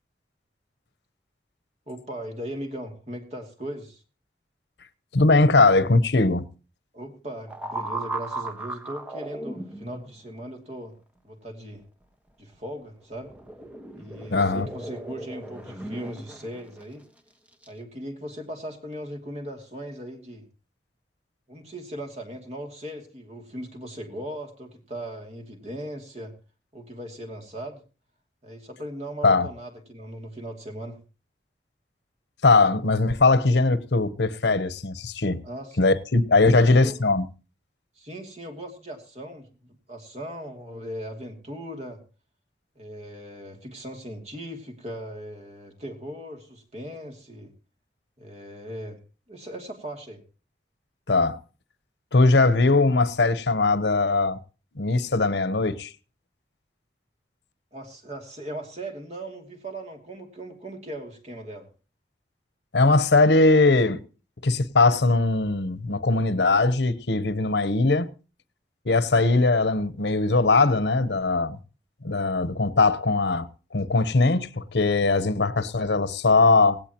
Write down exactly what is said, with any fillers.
Opa, e daí, amigão, como é que tá as coisas? Tudo bem, cara, é contigo. Opa, beleza, graças a Deus. Eu tô querendo, final de semana, eu tô, vou estar de, de folga, sabe? E eu sei que Aham. você curte aí um pouco de filmes e séries aí. Aí eu queria que você passasse para mim umas recomendações aí de, não precisa ser lançamento, não, séries que, ou filmes que você gosta, ou que tá em evidência, ou que vai ser lançado. Aí só para dar uma Tá, maratonada aqui no, no no final de semana. tá, mas me fala que gênero que tu prefere, assim, assistir. Ah, Que daí, sim. aí eu já Eu, eu, direciono. Sim, sim, eu gosto de ação, ação, é, aventura, é, ficção científica, é, terror, suspense, é, essa, essa faixa aí. Tá. Tu já viu uma série chamada Missa da Meia-Noite? Uma, a sé- é uma série? Não, não vi falar não. Como, como, como que é o esquema dela? É uma série que se passa num- numa comunidade que vive numa ilha, e essa ilha ela é meio isolada, né, da, da- do contato com, a, com o continente, porque as embarcações elas só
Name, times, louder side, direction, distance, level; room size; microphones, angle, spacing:
voice 1, 1.9-4.0 6.9-10.9 11.2-11.8 12.4-13.3 13.9-17.0 17.7-20.4 21.5-26.3 26.7-27.8 28.4-31.0 35.4-35.9 36.4-37.0 38.0-42.0 42.7-47.5 48.2-49.0 49.3-50.2 57.7-61.7, right 1 dB, 40° right, 2.7 m, -38 dB
voice 2, 5.1-6.4 14.3-14.7 29.2-29.5 32.4-35.4 35.8-37.2 51.1-51.4 52.1-54.4 54.8-55.9 62.7-64.0 64.4-68.1 68.9-71.6 72.0-76.8, left 3 dB, 80° left, 1.0 m, -20 dB
sound 1, 7.5-10.2 13.0-16.9 17.5-17.7, right 2 dB, 10° right, 1.3 m, -36 dB
17.5 x 17.5 x 3.0 m
head